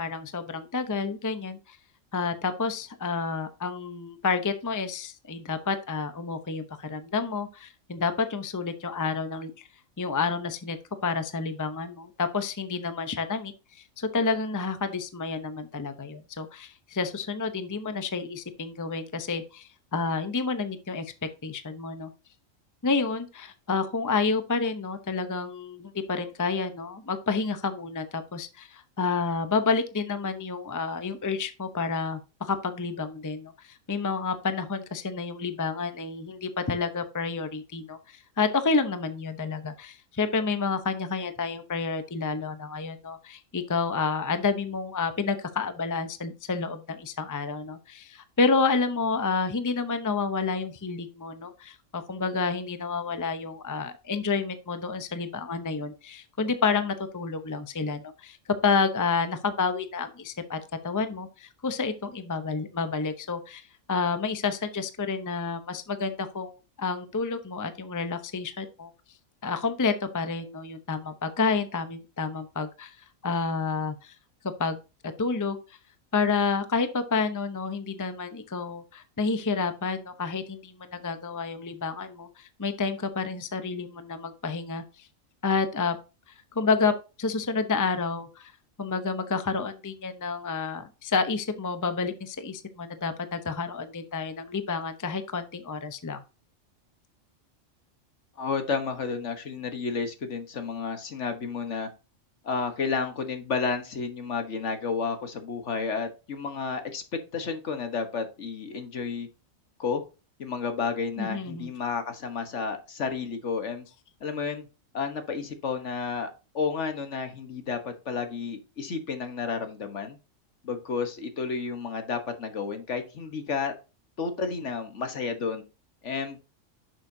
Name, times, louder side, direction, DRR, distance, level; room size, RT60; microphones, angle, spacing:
voice 1, 0.0-1.8 2.1-9.6 10.0-10.8 11.0-21.1 21.4-22.1 22.8-58.4 58.6-63.6 63.9-68.9 69.4-73.0 73.2-74.1 74.4-74.8 75.2-75.6 76.1-85.1 85.4-86.0 86.5-88.5 88.8-96.2 111.2-111.7, left 4 dB, 20° left, 9 dB, 0.7 m, -29 dB
voice 2, 98.4-101.9 102.4-107.0 107.3-109.3 109.8-110.0 110.4-113.8 114.2-114.7 114.9-116.3 116.5-120.2 120.6-123.7 124.2-125.6 126.0-126.4, left 5 dB, 65° left, 7 dB, 1.5 m, -31 dB
11.0 x 6.4 x 2.7 m, 0.30 s
omnidirectional pair, 1.3 m